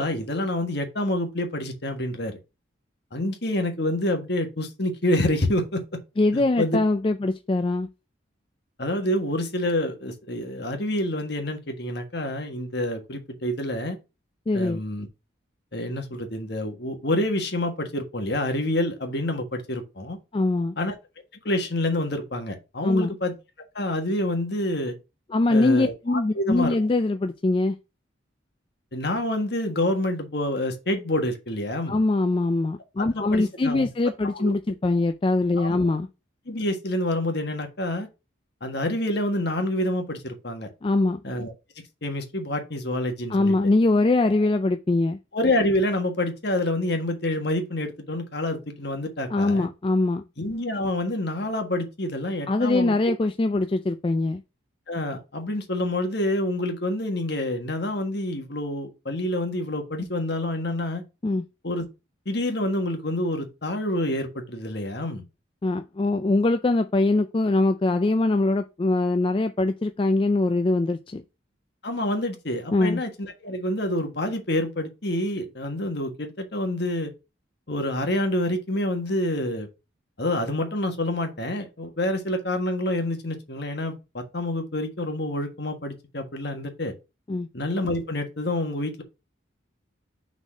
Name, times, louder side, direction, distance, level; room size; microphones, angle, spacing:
voice 1, 0.0-2.4 3.1-6.0 6.3-6.8 8.8-14.0 14.5-15.1 15.7-20.2 20.8-21.0 21.4-23.3 23.7-24.9 25.5-26.8 28.9-32.0 33.0-33.9 34.2-34.5 35.6-35.9 36.4-38.1 38.6-40.7 41.2-43.5 45.3-49.7 50.4-53.0 54.9-61.0 61.6-61.9 62.2-65.2 71.8-77.1 77.7-79.7 80.2-86.9 87.5-89.0, left 1 dB, 55° left, 1.5 m, -27 dB
voice 2, 6.2-7.9 14.5-14.8 20.3-20.7 22.8-23.1 25.3-27.8 31.9-36.1 40.8-41.2 43.3-45.2 49.3-50.2 52.5-54.4 61.2-61.4 65.6-71.2 72.7-73.0 87.3-87.5, left 2 dB, 25° left, 0.3 m, -22 dB
6.3 x 4.1 x 5.0 m
head